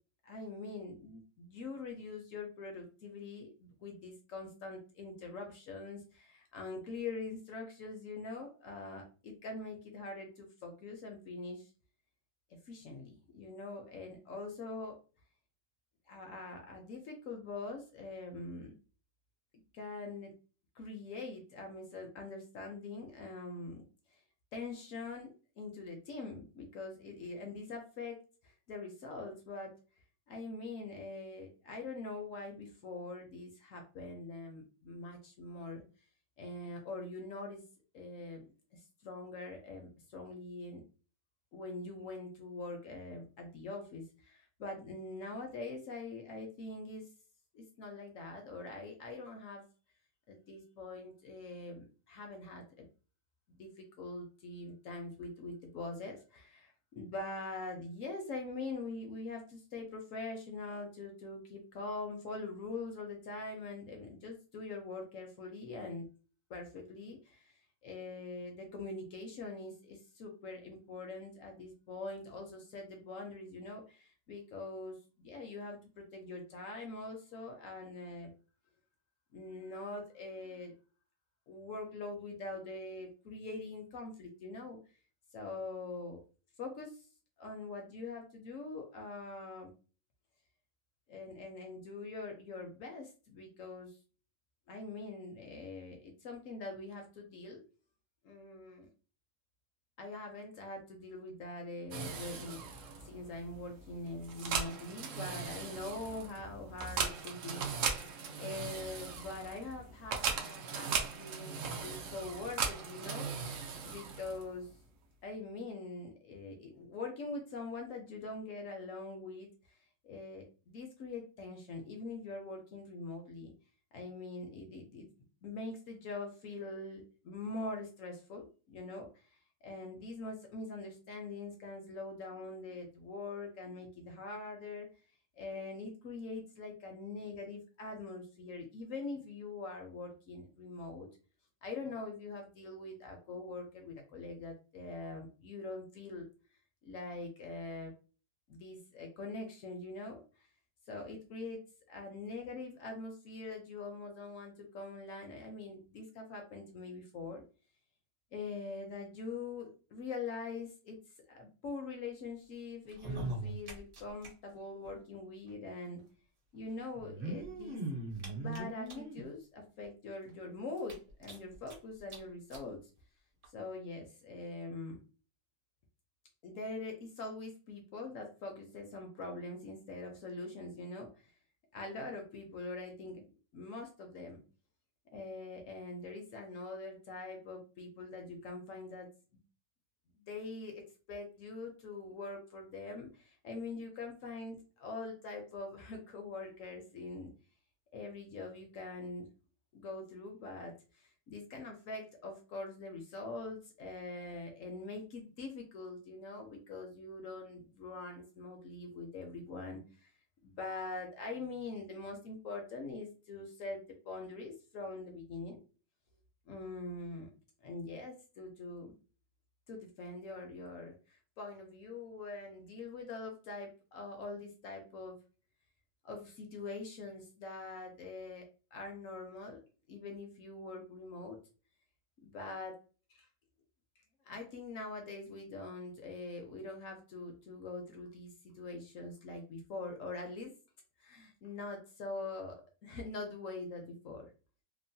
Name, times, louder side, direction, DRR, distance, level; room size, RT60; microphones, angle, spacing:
voice 1, 0.2-11.7 12.5-15.0 16.1-18.7 19.7-20.3 20.8-23.8 24.5-29.7 30.3-35.8 36.4-37.6 37.9-40.8 41.5-47.1 47.5-49.7 50.3-52.9 53.5-66.1 66.5-67.5 67.8-78.3 79.3-80.7 81.5-84.8 85.3-86.2 86.6-87.0 87.4-89.7 91.1-93.9 94.7-97.6 98.2-98.9 100.0-102.6 103.0-108.1 108.4-113.6 113.8-114.7 115.2-119.8 120.0-123.5 123.9-125.1 125.4-129.4 129.6-134.9 135.4-141.1 141.6-146.3 146.8-147.9 148.5-150.5 150.9-151.6 151.9-157.4 158.3-161.0 161.3-166.0 166.5-167.8 168.3-172.8 173.5-175.0 176.4-181.3 181.7-183.2 183.5-184.4 185.1-189.4 190.2-197.3 197.9-199.3 199.7-210.1 210.4-215.6 216.5-217.3 217.6-219.0 219.7-225.2 226.0-231.4 232.2-232.8 233.1-233.3 234.3-240.5 241.0-244.3, left 3 dB, 70° left, 3 dB, 0.8 m, -44 dB
sound 1, 101.9-114.6, right 5 dB, 80° right, 0.7 m, -39 dB
sound 2, 162.8-164.3 164.6-164.7 164.8-164.9 166.0-166.1 166.9-169.2 169.8-169.9 170.3-170.4 170.8-171.7 172.1-172.2 172.5-172.6 173.4-173.5, right 2 dB, 50° right, 0.8 m, -40 dB
3.0 x 2.0 x 2.6 m, 0.36 s
omnidirectional pair, 1.9 m